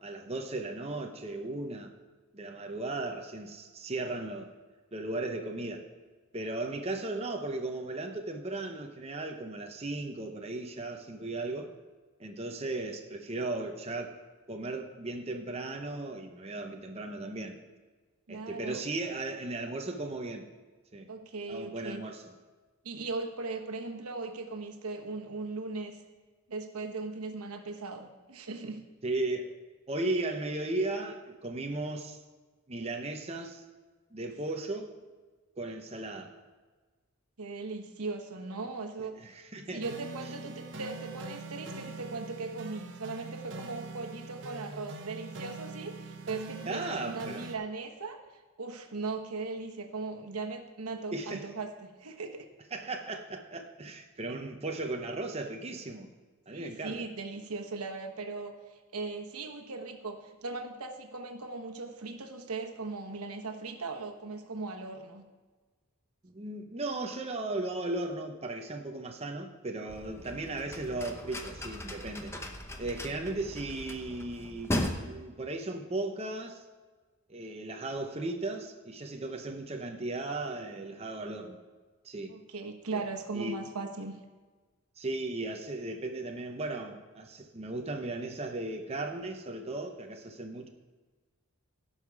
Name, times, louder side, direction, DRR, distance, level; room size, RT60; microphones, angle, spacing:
voice 1, 0.0-1.9 2.3-4.5 4.9-5.9 6.3-11.7 12.2-14.2 14.5-17.6 18.3-20.5 20.9-21.1 21.5-22.2 29.0-29.6 29.9-32.2 32.7-33.6 34.1-34.9 35.6-36.4 39.0-39.8 46.7-47.5 51.1-51.5 52.7-56.1 56.5-57.1 66.2-72.4 72.8-76.6 77.3-81.6 82.0-82.3 82.9-83.0 83.3-83.6 85.0-90.7, right 2 dB, 30° right, 3 dB, 0.7 m, -36 dB
voice 2, 18.3-18.8 21.1-22.0 22.8-26.0 26.5-28.8 34.2-34.3 37.4-39.4 39.7-48.2 48.6-52.5 56.5-58.5 58.9-65.2 82.3-84.2, right 3 dB, 90° right, 4 dB, 1.1 m, -38 dB
sound 1, 39.8-47.6, right 3 dB, 55° right, 0.9 m, -43 dB
sound 2, 69.9-74.9, left 1 dB, 10° left, 0.8 m, -37 dB
16.5 x 5.6 x 4.7 m, 1.3 s
head